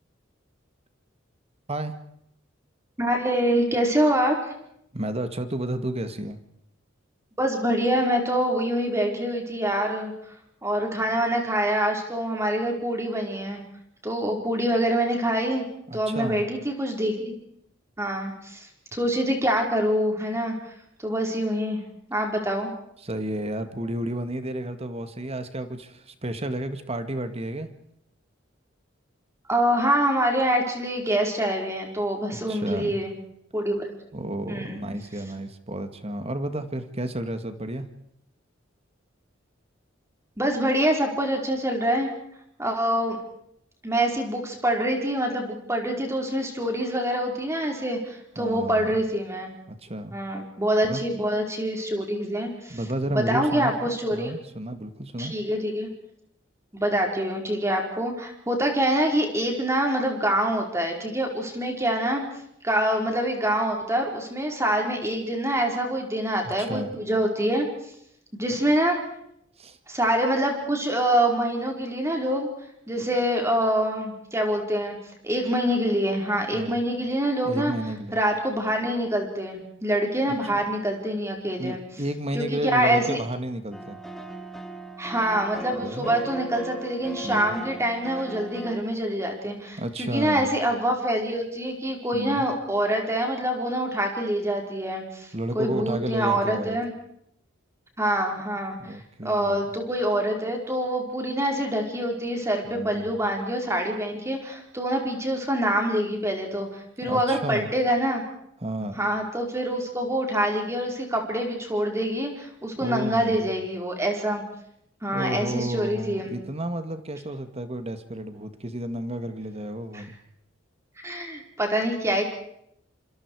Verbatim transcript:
हाय। हाय, कैसे हो आप। मैं तो अच्छा, तू बता तू कैसी है। बस बढ़िया। मैं तो वही वही बैठी हुई थी यार। और खाना वाना खाया। आज तो हमारे घर पूड़ी बनी है। तो पूड़ी वगैरह मैंने खाई। तो अब अच्छा। मैं बैठी थी, कुछ देख रही थी। हाँ। सोच रही थी क्या करूँ, है ना। तो बस यूं ही। आप बताओ। सही है यार, पूड़ी उड़ी बनी है तेरे घर तो बहुत सही है। आज क्या कुछ स्पेशल है क्या? कुछ पार्टी वार्टी है क्या? आ, हाँ, हमारे यहाँ एक्चुअली गेस्ट आए हुए हैं, तो बस अच्छा। उनके लिए पूड़ी बन। ओ हम्म। नाइस यार, नाइस, बहुत अच्छा। और बता फिर क्या चल रहा है, सब बढ़िया? बस बढ़िया, सब कुछ अच्छा चल रहा है। अ, मैं ऐसी बुक्स पढ़ रही थी, मतलब बुक पढ़ रही थी, तो उसमें स्टोरीज वगैरह होती है ना ऐसे। तो वो पढ़ हाँ। रही थी मैं। अच्छा। हाँ, बहुत बता, अच्छी बहुत अच्छी स्टोरीज हैं। बता जरा मुझे भी बताऊंगी सुना आपको फिर। स्टोरी। हाँ सुना, बिल्कुल सुना। ठीक है ठीक है। बताती हूँ, ठीक है आपको। होता क्या है ना कि एक ना मतलब गांव होता है, ठीक है। उसमें क्या ना, का मतलब एक गांव होता है, उसमें साल में एक दिन ना ऐसा कोई दिन आता है, अच्छा। कोई पूजा होती है। जिसमें ना सारे मतलब कुछ अ, महीनों के लिए ना लोग, जैसे आ, क्या बोलते हैं, एक महीने के लिए, हाँ एक हाँ, महीने के लिए ना लोग एक ना महीने के लिए। रात को बाहर नहीं निकलते। लड़के ना अच्छा। बाहर निकलते नहीं अकेले। ए, एक महीने के क्योंकि लिए क्या लड़के ऐसे, बाहर नहीं निकलते? हाँ मतलब अरे। सुबह तो निकल सकते, लेकिन शाम के टाइम ना वो जल्दी घर में चले जाते हैं। अच्छा। क्योंकि ना ऐसी अफवाह फैली होती है कि कोई ना हम्म। औरत है, मतलब वो ना उठा के ले जाती है। लड़कों कोई को उठा के भूत ले या जाती है औरत है। औरत? हाँ हाँ। ओके। अ, तो कोई औरत है, तो वो पूरी ना ऐसे ढकी होती है, सर पे पल्लू हम्म। बांध के और साड़ी पहन के। तो वो ना पीछे उसका नाम लेगी पहले तो। फिर वो अगर अच्छा। पलटेगा ना, हाँ। हाँ, तो फिर उसको वो उठा लेगी और उसके कपड़े भी छोड़ देगी। उसको ओ। नंगा ले जाएगी वो, ऐसा। हाँ, ओहो। ऐसी स्टोरी थी। इतना मतलब कैसे हो सकता है कोई डेस्परेट भूत किसी का नंगा करके ले जाए? ओ भाई। पता नहीं क्या ही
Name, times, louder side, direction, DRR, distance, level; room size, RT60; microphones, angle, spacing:
voice 1, 3.0-4.5 7.4-10.1 10.6-13.6 14.0-15.7 15.9-17.3 18.0-20.5 21.0-21.8 22.1-22.7 29.5-33.1 33.5-33.9 34.5-34.8 40.4-42.1 42.6-43.2 43.8-49.5 50.1-52.8 53.1-54.3 55.2-55.9 56.7-62.2 62.6-67.7 68.3-69.0 69.9-72.5 72.9-75.0 75.2-77.7 78.1-81.8 82.3-83.2 85.0-96.9 98.0-108.2 108.9-114.4 115.0-116.3 119.9-120.0 121.0-122.2, right 1 dB, 15° right, 2 dB, 4.9 m, -25 dB
voice 2, 4.9-6.4 15.9-16.4 23.0-27.7 32.5-33.0 34.1-37.9 48.4-49.0 49.7-50.2 50.8-51.0 52.7-53.7 54.1-55.3 66.6-66.9 69.6-69.8 76.5-76.8 77.5-78.2 80.5-80.6 81.6-84.0 85.7-86.2 87.2-87.5 89.8-90.5 92.1-92.4 95.3-96.8 98.8-99.6 102.6-103.1 107.0-107.7 108.6-109.0 112.8-113.5 115.1-120.1, right 1 dB, 30° right, 10 dB, 2.0 m, -31 dB
sound 1, 83.7-88.8, right 1 dB, ahead, 2.2 m, -39 dB
27.0 x 26.5 x 4.9 m, 0.74 s
head